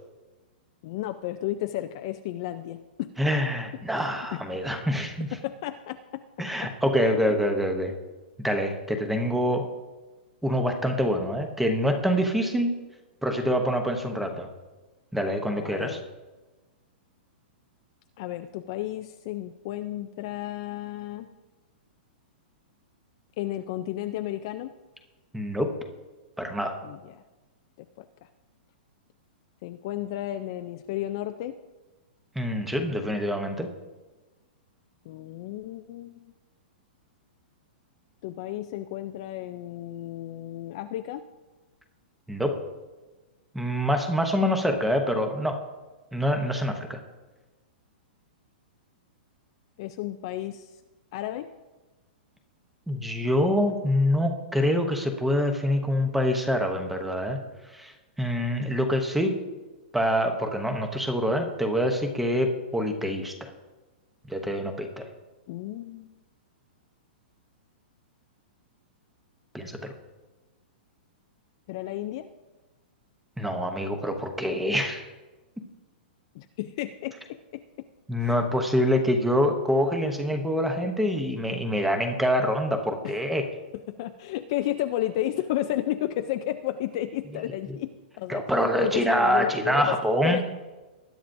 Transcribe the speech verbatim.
No, pero estuviste cerca, es Finlandia. No, amigo. Ok, ok, ok, ok, ok. Dale, que te tengo uno bastante bueno, ¿eh? Que no es tan difícil, pero sí te va a poner a pensar un rato. Dale, cuando quieras. A ver, ¿tu país se encuentra en el continente americano? Nope, para nada. Ya, después acá. ¿Se encuentra en el hemisferio norte? Mm, sí, definitivamente. Mm. ¿Tu país se encuentra en África? Nope. Más, más o menos cerca, ¿eh? Pero no, no, no es en África. ¿Es un país árabe? Yo no creo que se pueda definir como un país árabe, en verdad, ¿eh? Mm, lo que sí, pa- porque no, no estoy seguro, ¿eh? Te voy a decir que es politeísta. Ya te doy una pista. Mm. Piénsatelo. ¿Será la India? No, amigo, pero ¿por qué? No es posible que yo coja y le enseñe el juego a la gente y me, y me gane en cada ronda. ¿Por qué? ¿Qué dijiste politeísta? Pues el único que sé que es politeísta es la China. O sea, Pero, todo pero el lo de mundo sabe China, China, Japón.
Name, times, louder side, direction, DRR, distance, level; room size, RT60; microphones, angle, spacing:
voice 1, 0.8-3.1 4.3-4.4 5.4-6.0 7.0-7.1 15.6-16.0 18.2-21.3 23.4-24.7 26.8-27.2 27.8-28.0 29.6-31.5 35.1-36.3 38.2-41.2 49.8-50.8 51.1-51.5 65.5-66.1 71.7-72.3 76.3-77.1 78.2-78.3 83.0-83.2 83.7-87.9 88.2-88.4 88.8-89.9 90.2-90.5, left 13 dB, 30° left, 8 dB, 0.3 m, -32 dB
voice 2, 3.2-5.3 6.4-7.9 8.4-9.7 10.4-12.7 13.2-14.5 15.1-16.0 25.3-25.7 26.4-26.8 32.4-33.7 42.3-42.6 43.5-45.6 46.1-47.0 52.9-57.4 57.7-57.9 58.2-59.4 59.9-63.5 64.3-65.1 69.5-69.9 73.4-75.1 78.1-83.4 88.3-90.4, equal, 5° right, 5 dB, 0.7 m, -25 dB
20.0 x 10.0 x 2.6 m, 1.2 s
hypercardioid pair, 175°, 5 cm